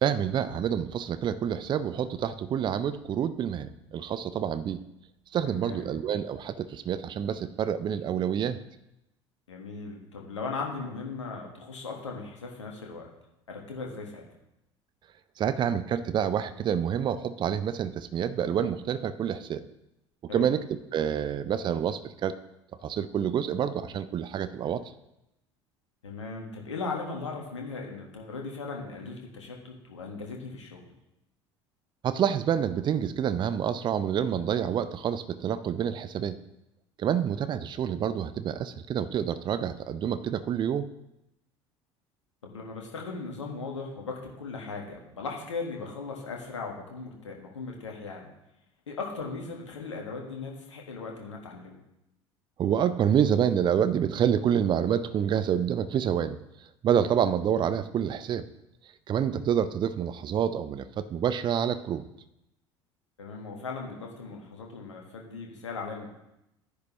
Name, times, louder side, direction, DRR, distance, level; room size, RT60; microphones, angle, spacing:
voice 1, 0.0-4.8 5.3-8.6 15.4-19.6 20.3-20.6 20.9-22.3 22.8-24.8 32.0-36.4 37.0-40.9 52.6-56.4 56.8-58.5 59.1-62.0, right 9 dB, 30° right, 14 dB, 0.5 m, -27 dB
voice 2, 5.4-5.9 9.5-13.1 13.5-14.2 20.3-20.5 26.0-30.8 42.4-48.3 48.9-51.8 63.2-66.2, left 4 dB, 75° left, 1 dB, 1.5 m, -38 dB
10.0 x 8.2 x 3.1 m, 0.87 s
figure-of-eight pair, 65°, 15 cm